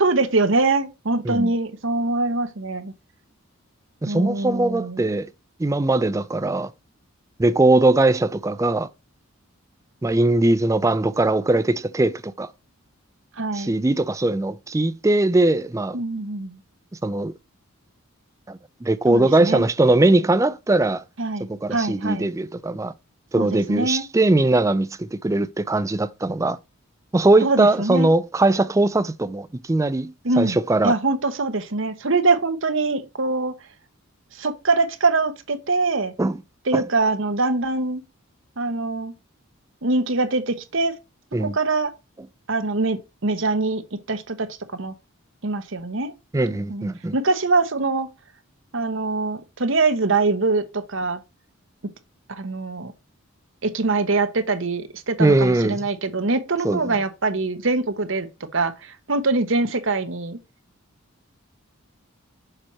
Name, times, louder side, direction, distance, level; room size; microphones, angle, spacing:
voice 1, 0.0-2.9 4.0-5.1 13.3-13.8 15.9-16.6 19.1-19.7 21.2-22.3 23.3-24.0 27.4-28.1 30.2-30.6 30.8-33.5 34.3-36.1 36.7-38.0 38.6-39.1 39.8-41.0 41.4-41.9 42.5-43.8 44.1-44.5 44.7-44.9 45.4-46.1 46.7-46.9 47.1-48.1 48.7-51.2 52.3-52.9 53.6-60.4, right 3 dB, 60° right, 1.1 m, -23 dB
voice 2, 4.0-5.3 5.6-6.7 7.4-8.9 10.0-12.5 13.5-16.0 17.0-17.3 18.5-21.0 21.5-22.9 23.3-26.6 27.1-30.9 36.2-36.4 36.7-36.8 41.3-41.6 46.3-47.1 55.2-55.8 56.6-56.8, right 2 dB, 15° right, 0.4 m, -20 dB
6.6 x 4.6 x 4.1 m
head